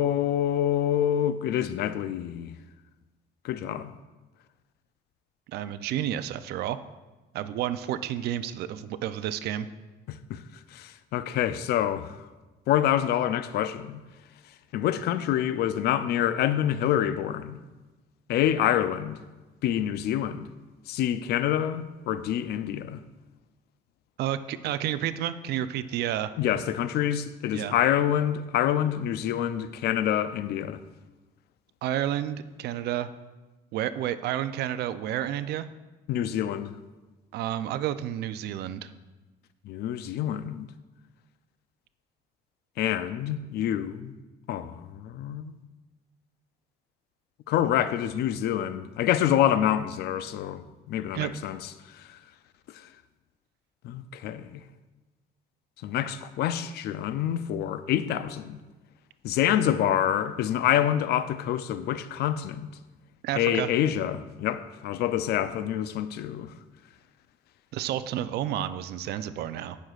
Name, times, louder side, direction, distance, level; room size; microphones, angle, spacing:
voice 1, 0.0-2.5 3.4-3.9 10.1-10.4 10.7-12.1 12.7-14.0 14.7-17.6 18.3-19.2 19.6-20.5 20.9-23.0 26.4-30.8 36.1-36.7 39.6-40.7 42.8-44.1 44.5-45.6 47.5-52.2 52.7-52.8 53.8-54.6 55.8-58.6 59.2-62.7 63.4-66.5, left 11 dB, 70° left, 0.5 m, -27 dB
voice 2, 5.5-6.8 7.3-9.7 24.2-26.3 27.5-27.7 31.8-33.1 33.7-35.7 37.3-38.9 51.1-51.3 63.2-63.7 67.7-69.8, right 11 dB, 75° right, 0.5 m, -30 dB
17.0 x 6.5 x 2.4 m
cardioid pair, 110°, 17 cm